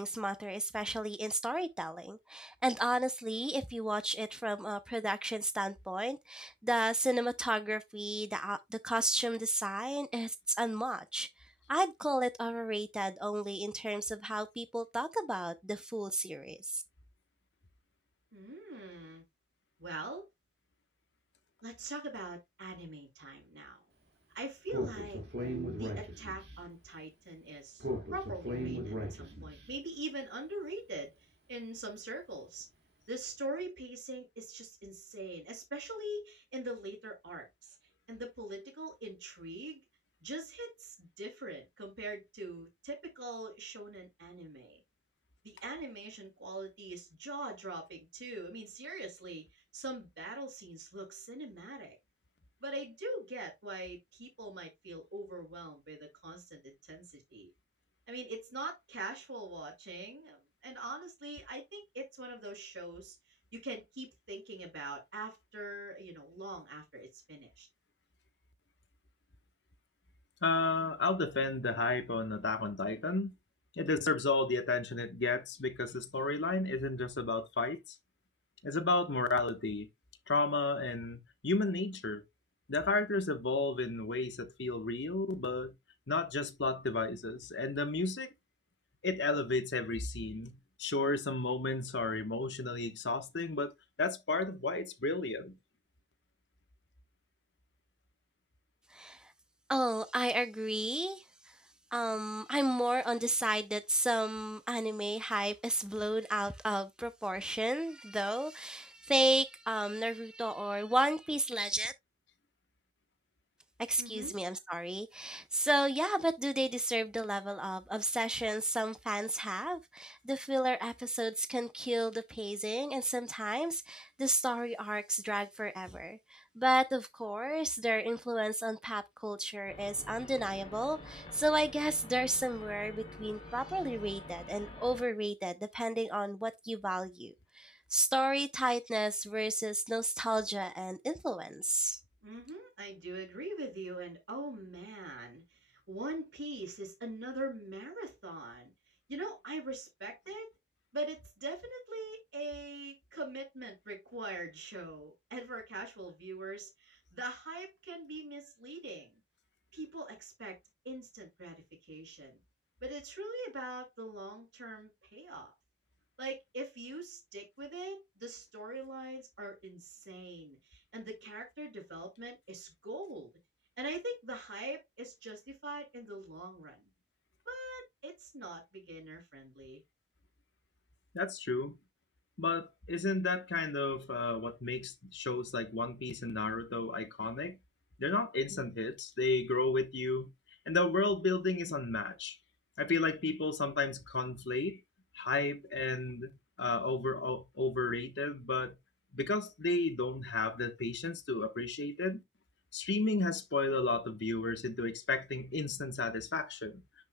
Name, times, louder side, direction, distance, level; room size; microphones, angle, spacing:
voice 1, 0.0-11.3 11.7-16.8 98.9-99.3 99.7-101.5 101.9-111.9 113.9-142.0, right 1 dB, 5° right, 0.5 m, -33 dB
voice 2, 18.3-19.2 19.8-20.3 21.6-23.8 24.3-25.2 25.7-31.1 31.5-32.7 33.1-37.8 38.1-39.8 40.2-44.8 45.4-52.0 52.6-57.5 58.1-63.2 63.5-67.7 114.0-114.3 142.2-148.7 149.1-150.5 150.9-159.2 159.7-160.6 160.8-162.4 162.8-165.5 166.2-173.3 173.8-176.8 177.5-179.8, right 2 dB, 85° right, 5.3 m, -43 dB
Speech, 24.7-26.5 27.8-29.6, equal, 70° right, 2.1 m, -37 dB
voice 3, 70.4-73.3 73.8-77.9 78.6-79.9 80.3-82.2 82.7-85.7 86.1-88.3 89.0-93.7 94.0-95.6 181.1-181.8 182.4-187.6 188.0-190.3 190.7-192.4 192.8-194.8 195.1-196.3 196.6-198.7 199.1-202.2 202.7-206.8, left 3 dB, 85° left, 1.1 m, -33 dB
sound 1, 129.7-135.0, left 2 dB, 30° left, 2.1 m, -48 dB
10.0 x 6.3 x 2.2 m
head